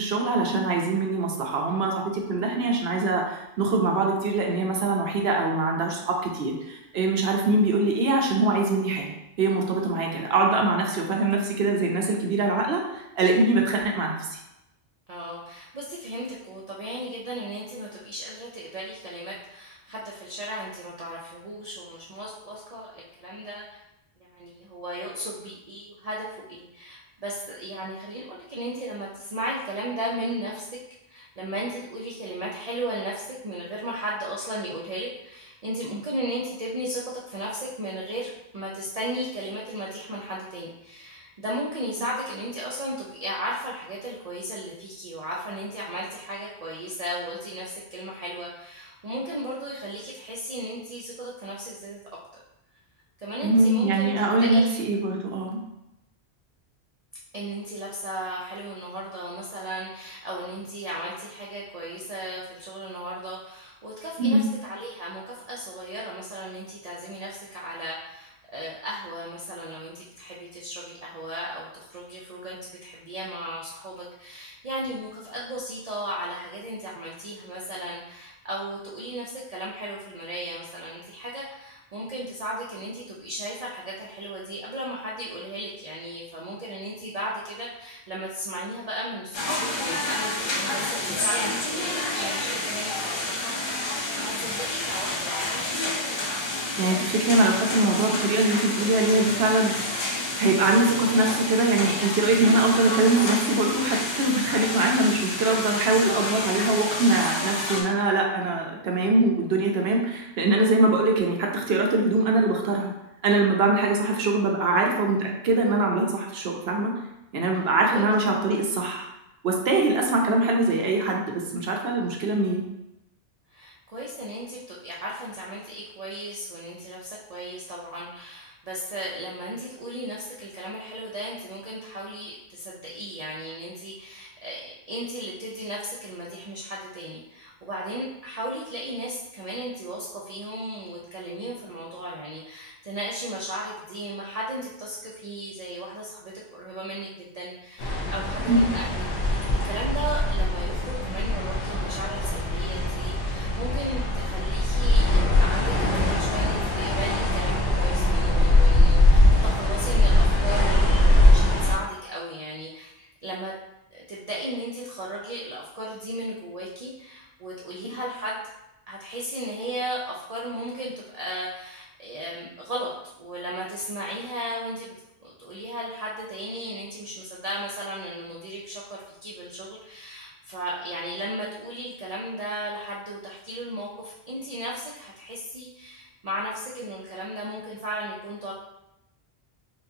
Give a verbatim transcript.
الشغل علشان عايزين منّي مصلحة، هم صاحبتي بتمدحني عشان عايزة نخرج مع بعض كتير لإن هي مثلًا وحيدة أو ما عندهاش صحاب كتير، آآ مش عارف مين بيقول لي إيه عشان هو عايز منّي حاجة، هي مرتبطة معايا كده، أقعد بقى مع نفسي وأفهّم نفسي كده زي الناس الكبيرة العاقلة، ألاقيني باتخانق مع نفسي. آه، بُصّي فهمتِك، وطبيعي جدًا إن أنتِ ما تبقيش قادرة تقبلي كلمات حد في الشارع أنتِ ما تعرفيهوش ومش واث واثقة الكلام ده يعني هو يقصد بيه إيه وهدفه إيه. بس يعني خلّيني أقول لِك إن أنتِ لمّا تسمعي الكلام ده من نَفْسِك، لمّا أنتِ تقولي كلمات حلوة لنَفْسِك من غير ما حد أصلًا يقولها لِك، أنتِ ممكن إن أنتِ تبني ثقتِك في نَفْسِك من غير ما تستني كلمات المديح من حد تاني. ده ممكن يساعدِك إن أنتِ أصلًا تبقي عارفة الحاجات الكويسة اللي فيكِ، وعارفة إن أنتِ عملتِ حاجة كويسة وقُلتِ لنفسِك كلمة حلوة، وممكن برضه يخلّيكِ تحسي إن أنتِ ثقتِك في نفسِك زادت أكتر. كمان أنتِ اهم، ممكن يعني أقول تبدئي لنفسي إيه برضه؟ آه. إن أنتِ لابسة حلو النهارده مثلًا، أو إن أنتِ عملتِ حاجة كويسة في الشغل النهارده، وتكافئي نفسِك اهم. عليها مكافأة صغيرة، مثلًا إن أنتِ تعزمي نفسِك على آآ قهوة مثلًا لو أنتِ بتحبي تشربي قهوة، أو تخرجي خروجة أنتِ بتحبيها مع صحابك، يعني مكافآت بسيطة على حاجات أنتِ عملتيها مثلًا، أو تقولي لنفسِك كلام حلو في المراية مثلًا، دي حاجة ممكن تساعدِك إن أنتِ تبقي شايفة الحاجات الحلوة دي قبل ما حد يقولها لِك يعني، فممكن إن أنتِ بعد كده لمّا تسمعيها بقى من صحابِك ومن أهلِك ومن الناس اللي فعلًا بتشوفِك يعني شايفة إن هي مصلحة، هتصدقيها واحدة واحدة. يعني تفتكري أنا لو خدت الموضوع بالطريقة اللي أنتِ بتقولي عليها دي فعلًا هيبقى عندي ثقة في نفسي كده، يعني أنتِ رأيِك إن أنا أفضل أتكلم في نفسي برضه حتى لو باتخانق معاها مش مشكلة، أفضل أحاول أضغط عليها وأقنع نفسي إن أنا لأ، أنا تمام والدنيا تمام، لإن أنا زي ما باقول لِك يعني حتى اختيارات الهدوم أنا اللي باختارها، أنا لمّا باعمل حاجة صح في الشغل بابقى عارفة ومتأكدة إن أنا عاملاها صح في الشغل، فاهمة؟ يعني أنا بابقى عارفة إن أنا ماشية على الطريق الصح، واستاهل أسمع كلام حلو زي أي حد، بس مش عارفة المشكلة منين. كويس إن أنتِ بتبقي عارفة أنتِ عملتِ إيه كويس، وإن أنتِ لابسة كويس طبعًا، بس لمّا أنتِ تقولي لنفسِك الكلام الحلو ده أنتِ ممكن تحاولي تصدقيه، يعني إن أنتِ آآ أنتِ اللي بتدّي لنفسِك المديح مش حد تاني، وبعدين حاولي تلاقي ناس كمان أنتِ واثقة فيهم وتكلميهم في الموضوع، يعني تناقشي مشاعرِك دي مع حد أنتِ بتثقي فيه زي واحدة صاحبتِك قريبة منِك جدًا، أو حد من إمم. أهلِك. الكلام ده لمّا يخرج كمان وراكِ المشاعر السلبية دي ممكن تخلّيكِ يبقى عندِك مرونة شوية تقبلي الكلام الكويس منهم، وإنه تتخلّصي من الأفكار اللي مش هتساعدِك أوي يعني. لمّا تبدئي إن أنتِ تخرّجي الأفكار دي من جواكِ وتقوليها لحد، هتحسي إن هي أفكار ممكن تبقى آمم غلط، ولمّا تسمعيها وأنتِ بت تقوليها لحد تاني إن أنتِ مش مصدقة مثلًا إن مديرِك شكر فيكِ في الشغل، فيعني لمّا تقولي الكلام ده لحد وتحكي له الموقف، أنتِ نفسِك هتحسي مع نفسِك إنه الكلام ده ممكن فعلًا يكون طار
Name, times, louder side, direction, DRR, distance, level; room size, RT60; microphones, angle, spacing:
voice 1, 0.0-9.1 9.4-14.4 53.4-55.6 64.2-64.4 96.8-112.9 113.2-116.9 117.3-119.1 119.4-122.7 148.5-148.6, right 2 dB, 70° right, 1 dB, 0.8 m, -23 dB
voice 2, 15.1-23.8 24.3-30.7 31.1-52.0 53.2-54.9 57.3-95.5 114.5-114.8 117.9-118.1 123.5-134.6 134.9-163.5 163.9-168.4 168.9-172.9 173.2-174.9 175.2-188.5, right 1 dB, 50° right, -4 dB, 0.5 m, -35 dB
sound 1, 89.3-107.8, left 2 dB, 40° left, 0.4 m, -29 dB
sound 2, 147.8-161.7, left 1 dB, 90° left, 1.1 m, -21 dB
4.6 x 2.3 x 2.7 m, 0.88 s
omnidirectional pair, 1.1 m